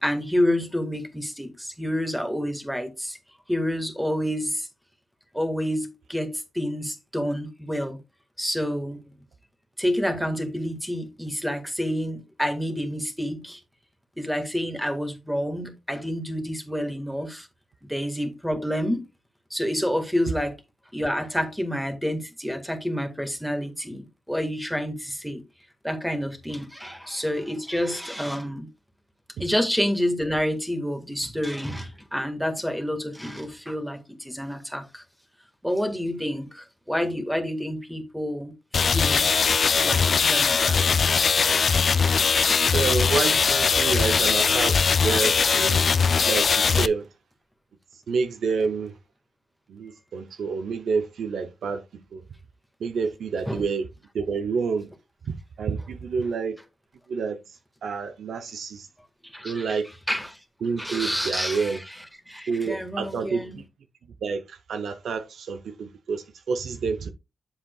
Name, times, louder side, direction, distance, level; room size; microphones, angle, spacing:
voice 1, 0.0-3.2 3.5-4.7 5.3-8.0 8.4-9.1 9.8-13.6 14.2-17.5 17.9-19.0 19.5-20.6 20.9-25.4 25.8-28.7 29.4-35.0 35.6-39.3 39.8-40.8 53.5-53.6 59.2-59.8 60.1-60.4 60.8-63.6, equal, ahead, 1.7 m, -28 dB
sound 1, 38.7-46.9, left 5 dB, 50° left, 0.3 m, -21 dB
voice 2, 42.7-47.1 48.1-48.9 49.7-52.2 52.8-53.9 54.1-54.9 55.2-56.6 57.1-58.9 59.4-59.9 60.6-61.8 62.5-63.6 64.2-67.1, right 5 dB, 75° right, 0.7 m, -29 dB
8.5 x 7.4 x 2.3 m
cardioid pair, 105°, 0 cm